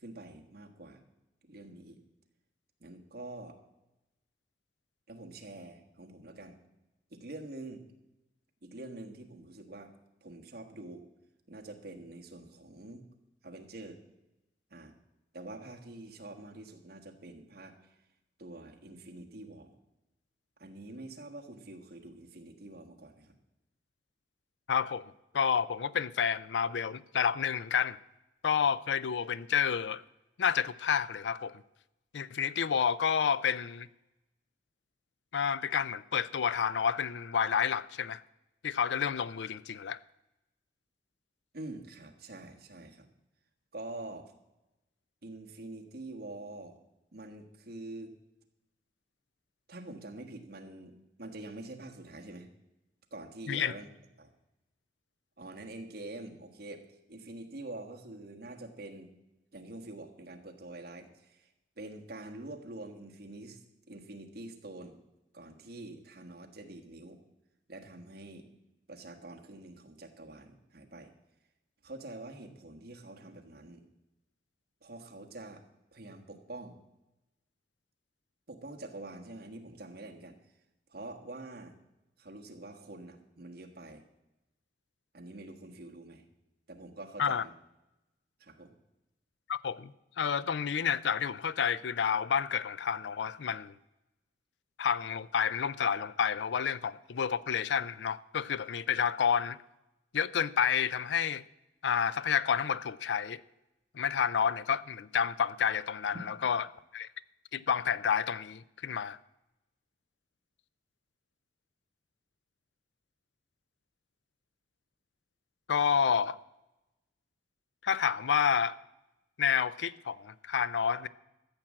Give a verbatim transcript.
ขึ้นไปมากกว่าเรื่องนี้งั้นก็แล้วผมแชร์ของผมแล้วกันอีกเรื่องนึงอีกเรื่องนึงที่ผมรู้สึกว่าผมชอบดูน่าจะเป็นในส่วนของ Avenger อ่าแต่ว่าภาคที่ชอบมากที่สุดน่าจะเป็นภาคตัว Infinity War อันนี้ไม่ทราบว่าคุณฟิลเคยดู Infinity War มาก่อนไหมครับครับผมก็ผมก็เป็นแฟนมาเวลระดับหนึ่งเหมือนกันก็เคยดูอเวนเจอร์น่าจะทุกภาคเลยครับผม Infinity War ก็เป็นมาเป็นการเหมือนเปิดตัวธานอสเป็นวายร้ายหลักใช่ไหมที่เขาจะเริ่มลงมือจริงๆแล้วอืมครับใช่ใช่ครับก็ Infinity War มันคือถ้าผมจำไม่ผิดมันมันจะยังไม่ใช่ภาคสุดท้ายใช่ไหมก่อนที่มีอันอ๋อนั้น Endgame โอเค Infinity War ก็คือน่าจะเป็นอย่างที่คุณฟิวบอกเป็นการเปิดตัวไวไลท์เป็นการรวบรวม Infinity Infinity Stone ก่อนที่ธานอสจะดีดนิ้วและทำให้ประชากรครึ่งหนึ่งของจักรวาลหายไปเข้าใจว่าเหตุผลที่เขาทำแบบนั้นเพราะเขาจะพยายามปกป้องปกป้องจักรวาลใช่ไหมอันนี้ผมจำไม่ได้เหมือนกันเพราะว่าเขารู้สึกว่าคนอ่ะมันเยอะไปอันนี้ไม่รู้คุณฟิลรู้ไหมแต่ผมก็เข้าใจครับผมครับผมเอ่อตรงนี้เนี่ยจากที่ผมเข้าใจคือดาวบ้านเกิดของธานอสมันพังลงไปมันล่มสลายลงไปเพราะว่าเรื่องของ overpopulation เนาะก็คือแบบมีประชากรเยอะเกินไปทำให้อ่าทรัพยากรทั้งหมดถูกใช้ไม่ธานอสเนี่ยก็เหมือนจำฝังใจจากตรงนั้นแล้วก็คิดวางแผนร้ายตรงนี้ขึ้นมาก็ถ้าถามว่าแนวคิดของธานอสเนี่ย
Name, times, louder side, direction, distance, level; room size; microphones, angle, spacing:
voice 1, 0.0-1.0 1.4-2.0 2.8-3.6 5.1-6.6 7.1-7.9 8.6-9.9 10.2-11.0 11.5-13.1 13.4-14.0 14.7-15.0 15.3-18.0 18.4-19.7 20.6-23.3 41.5-43.1 43.7-44.3 45.2-46.8 47.1-48.1 49.7-52.5 53.1-54.3 55.4-59.1 59.5-61.5 61.8-63.6 63.9-65.0 65.3-67.2 67.7-68.5 68.9-71.1 71.8-73.8 74.8-75.6 75.9-76.8 78.5-80.4 80.9-81.7 82.2-84.0 85.1-86.2 86.7-87.5 88.4-88.7, right 2 dB, 60° right, 1.4 m, -46 dB
voice 2, 24.7-28.0 28.4-30.0 30.4-31.6 32.1-33.9 35.3-38.2 38.6-40.0 53.5-53.7 87.2-87.4 89.5-89.9 90.2-93.7 94.8-99.6 100.1-101.4 101.8-103.4 103.9-106.2 106.4-106.6 106.9-107.1 107.5-109.2 115.7-116.4 117.8-118.8 119.4-121.1, left 7 dB, 80° left, 0.4 m, -29 dB
13.5 x 7.3 x 7.5 m
head